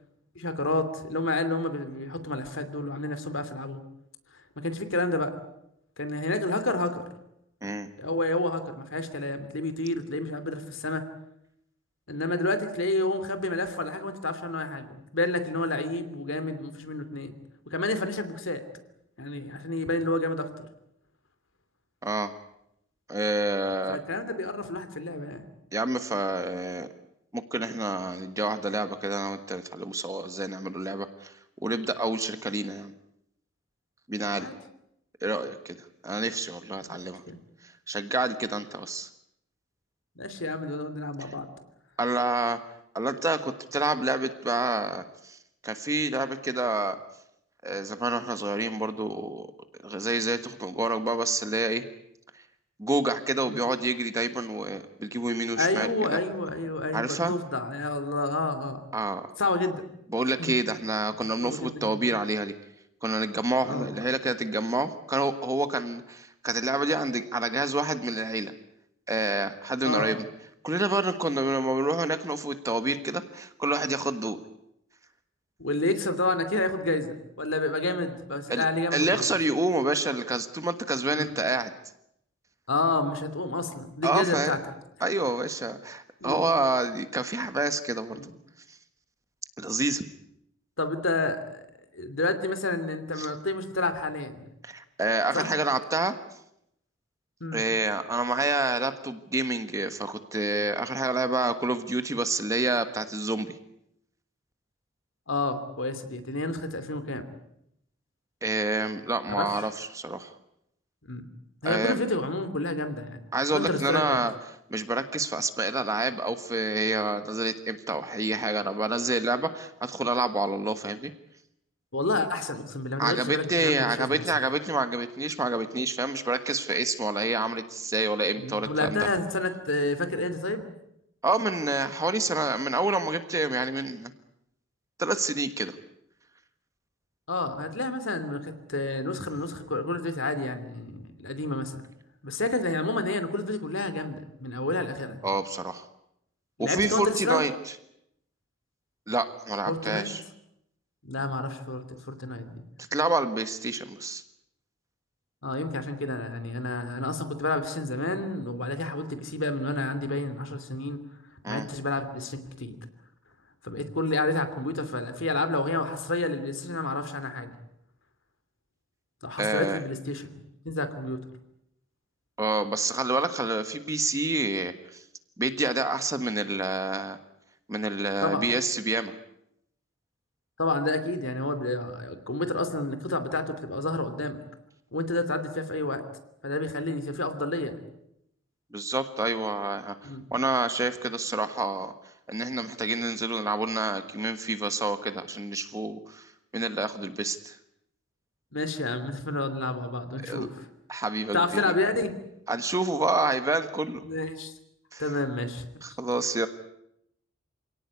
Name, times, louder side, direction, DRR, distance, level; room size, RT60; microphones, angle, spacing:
voice 1, 0.4-3.8 4.6-5.4 6.0-7.1 8.0-11.1 12.1-17.4 17.7-18.6 19.2-20.5 23.9-25.5 34.2-34.5 36.9-37.0 37.3-37.4 40.2-41.5 53.5-53.6 55.6-58.8 59.4-59.8 60.4-60.5 61.4-62.2 63.6-64.1 69.8-70.1 75.6-79.3 81.1-81.3 82.7-84.6 86.2-86.4 88.1-88.3 90.8-91.6 91.9-94.5 95.3-95.5 97.4-97.6 105.3-107.3 109.3-109.5 111.1-111.3 111.6-113.3 113.5-114.2 121.9-124.2 128.4-130.6 137.3-141.8 142.2-145.2 146.6-147.4 149.7-150.1 151.0-152.5 155.4-161.0 161.5-162.8 163.6-167.5 169.2-171.2 178.2-178.5 180.6-184.4 184.9-186.0 186.4-187.8 190.0-190.3 198.5-200.7 201.3-202.1 204.0-204.5 205.0-205.7, left 2 dB, 85° left, 11 dB, 2.8 m, -29 dB
voice 2, 22.0-22.3 23.1-24.0 25.7-26.9 27.3-31.3 31.6-32.9 34.1-34.5 35.2-35.8 36.0-37.2 37.9-39.1 41.2-41.3 42.0-42.6 42.9-45.4 45.6-46.9 47.6-49.5 49.8-51.9 52.8-56.2 56.9-57.3 58.9-59.2 60.1-62.5 63.0-68.5 69.1-70.2 70.6-74.4 78.5-78.7 78.9-81.7 84.0-84.6 85.0-88.3 89.6-90.0 93.2-93.3 94.6-96.1 97.5-103.5 108.4-110.3 111.6-112.0 113.3-114.3 114.7-121.1 123.0-129.1 131.2-134.1 135.0-135.7 145.2-145.8 146.6-147.5 149.1-150.2 152.9-154.2 161.4-161.7 169.4-169.8 172.4-175.0 175.4-177.2 177.7-179.1 188.7-191.9 192.3-197.6 200.3-200.5 200.9-201.7 202.5-204.0 204.9-205.0 205.8-206.5, right 2 dB, 15° right, 10 dB, 1.4 m, -28 dB
28.0 x 18.0 x 9.6 m, 0.78 s
head